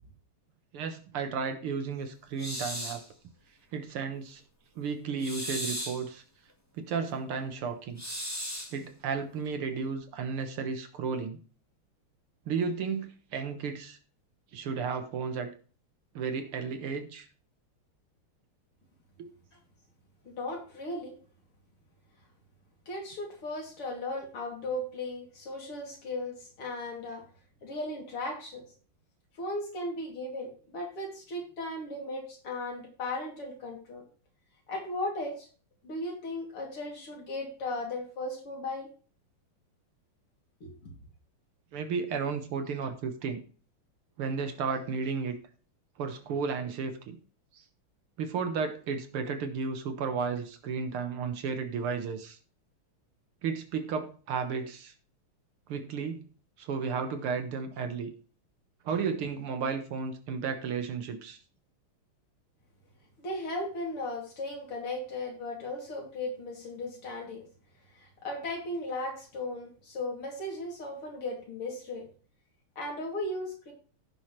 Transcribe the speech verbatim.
Yes, I tried using a screen time app. It sends weekly usage reports, which are sometimes shocking. It helped me reduce unnecessary scrolling. Do you think young kids should have phones at very early age? Not really. Kids should first uh, learn outdoor play, social skills, and uh, real interactions. Phones can be given, but with strict time limits and parental control. At what age do you think a child should get uh, their first mobile? Maybe around fourteen or fifteen when they start needing it for school and safety. Before that, it's better to give supervised screen time on shared devices. Kids pick up habits quickly, so we have to guide them early. How do you think mobile phones impact relationships? They help in uh, staying connected but also create misunderstandings. Uh, typing lacks tone, so messages often get misread, and overuse cre-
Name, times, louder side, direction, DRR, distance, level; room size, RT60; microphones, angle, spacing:
voice 1, 0.7-3.0 3.7-4.4 4.8-6.2 6.7-8.0 8.7-11.4 12.5-14.0 14.5-15.5 16.2-17.3 19.2-19.3 41.7-43.4 44.2-45.4 46.0-47.2 47.5-47.6 48.2-52.4 53.4-54.9 55.7-56.2 56.6-58.1 58.8-61.4, right 5 dB, 80° right, 6 dB, 2.1 m, -33 dB
sound 1, 2.4-3.1 5.2-6.0 8.0-8.8, equal, 10° left, 1.7 m, -36 dB
voice 2, 20.3-21.1 22.9-27.2 27.6-28.6 29.4-34.0 34.7-35.5 35.8-38.9 40.6-40.7 63.2-67.4 68.0-72.1 72.8-73.7, left 2 dB, 90° left, 0 dB, 3.7 m, -36 dB
16.0 x 5.9 x 3.2 m, 0.39 s
omnidirectional pair, 2.4 m